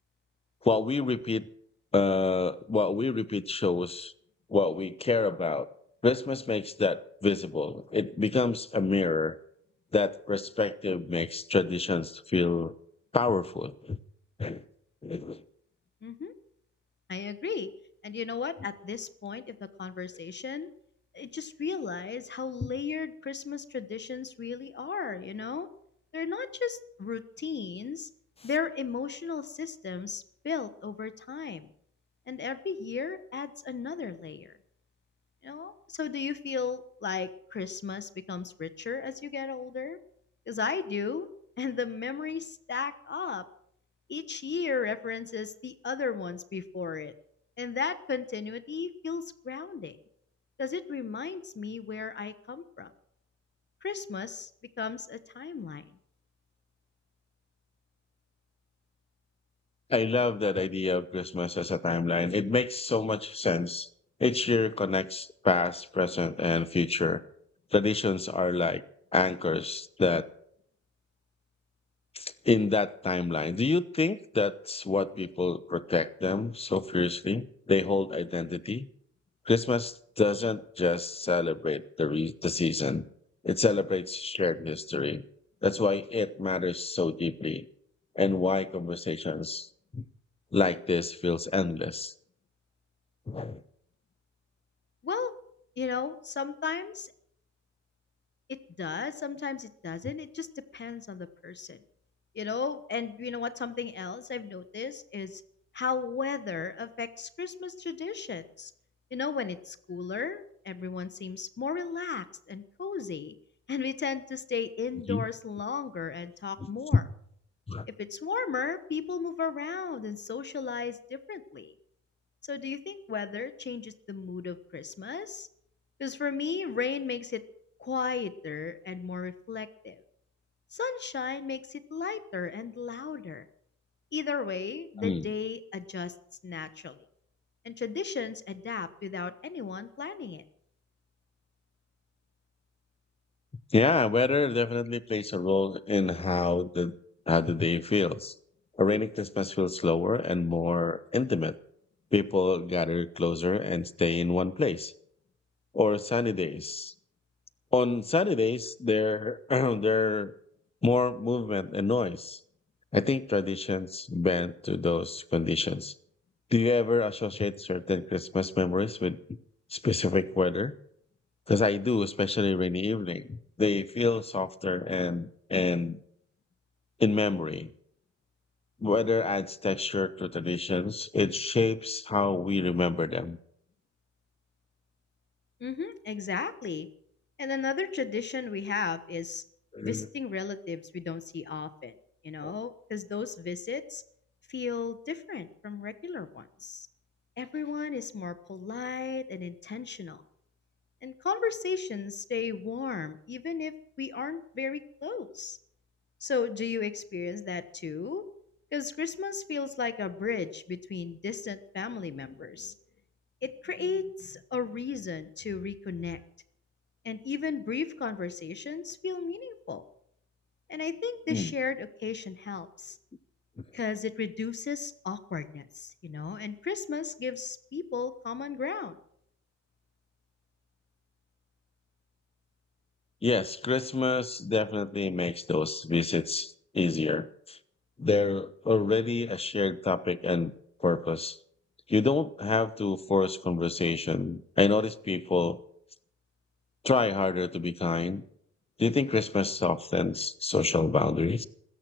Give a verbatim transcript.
What we repeat, uh, what we repeat shows what we care about. Christmas makes that visible. It becomes a mirror. That perspective makes traditions feel powerful. Hmm. I agree. And you know what? At this point of the conversation, I just realized how layered Christmas traditions really are, you know? They're not just routines, they're emotional systems built over time. And every year adds another layer, you know? So do you feel like Christmas becomes richer as you get older? Because I do, and the memories stack up. Each year references the other ones before it. And that continuity feels grounding because it reminds me where I come from. Christmas becomes a timeline. I love that idea of Christmas as a timeline. It makes so much sense. Each year connects past, present, and future. Traditions are like anchors that in that timeline. Do you think that's what people protect them so fiercely? They hold identity. Christmas doesn't just celebrate the, re- the season, it celebrates shared history. That's why it matters so deeply and why conversations like this feels endless. Well, you know, sometimes it does, sometimes it doesn't. It just depends on the person. You know, and you know what? Something else I've noticed is how weather affects Christmas traditions. You know, when it's cooler, everyone seems more relaxed and cozy, and we tend to stay indoors longer and talk more. If it's warmer, people move around and socialize differently. So, do you think weather changes the mood of Christmas? Because for me, rain makes it quieter and more reflective. Sunshine makes it lighter and louder. Either way, the Mm. day adjusts naturally. And traditions adapt without anyone planning it. Yeah, weather definitely plays a role in how the how the day feels. A rainy Christmas feels slower and more intimate. People gather closer and stay in one place. Or sunny days. On sunny days, there there more movement and noise. I think traditions bend to those conditions. Do you ever associate certain Christmas memories with specific weather? Because I do, especially rainy evening. They feel softer and and in memory. Weather adds texture to traditions. It shapes how we remember them. Mm-hmm, exactly. And another tradition we have is visiting relatives we don't see often, you know, because those visits feel different from regular ones. Everyone is more polite and intentional, and conversations stay warm even if we aren't very close. So, do you experience that too? Because Christmas feels like a bridge between distant family members. It creates a reason to reconnect, and even brief conversations feel meaningful. And I think the Mm. shared occasion helps because it reduces awkwardness, you know, and Christmas gives people common ground. Yes, Christmas definitely makes those visits easier. They're already a shared topic and purpose. You don't have to force conversation. I notice people try harder to be kind. Do you think Christmas softens social boundaries?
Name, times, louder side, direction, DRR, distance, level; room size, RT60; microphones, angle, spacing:
voice 1, 0.6-1.4 1.9-4.1 4.5-5.7 6.0-9.4 9.9-12.7 13.1-14.0 14.4-14.6 15.0-15.4 22.6-22.7 59.9-63.9 64.2-67.2 67.7-68.8 69.1-70.3 72.1-78.9 79.5-83.0 83.4-85.2 85.6-87.6 88.2-89.7 89.9-90.0 90.5-92.1 93.3-93.6 115.1-115.2 116.9-117.0 117.7-117.9 135.0-135.2 143.7-146.9 147.3-148.3 148.8-151.5 152.1-154.9 155.7-156.9 157.7-160.3 160.8-162.4 162.9-165.9 166.5-169.2 169.7-170.7 171.5-176.0 177.0-177.7 178.8-183.4 189.7-190.1 192.4-192.5 221.3-221.5 233.2-237.6 238.0-240.5 240.8-241.4 241.9-245.6 246.8-248.2 248.8-251.5, left 4 dB, 20° left, 16 dB, 0.9 m, -27 dB
voice 2, 16.0-16.3 17.1-17.7 18.0-20.7 21.1-25.7 26.1-28.1 28.4-31.7 32.3-34.6 35.4-40.0 40.5-41.3 41.6-43.4 44.1-47.1 47.6-50.0 50.6-52.9 53.8-54.5 54.8-55.9 95.0-95.3 95.8-97.1 98.5-101.8 102.3-105.4 105.7-108.7 109.1-113.3 113.7-117.0 117.9-121.7 122.5-125.5 126.0-127.4 127.8-130.0 130.7-133.4 134.1-136.1 136.4-137.0 137.6-140.4 185.6-186.9 187.4-189.4 189.8-191.9 192.2-194.0 194.5-196.9 197.4-200.2 201.0-205.6 206.2-208.3 208.7-212.7 213.4-216.2 217.0-219.8 220.7-223.0 223.7-229.0, left 6 dB, 35° left, 13 dB, 1.2 m, -35 dB
16.0 x 13.5 x 6.1 m, 0.68 s
cardioid pair, 90°, 30 cm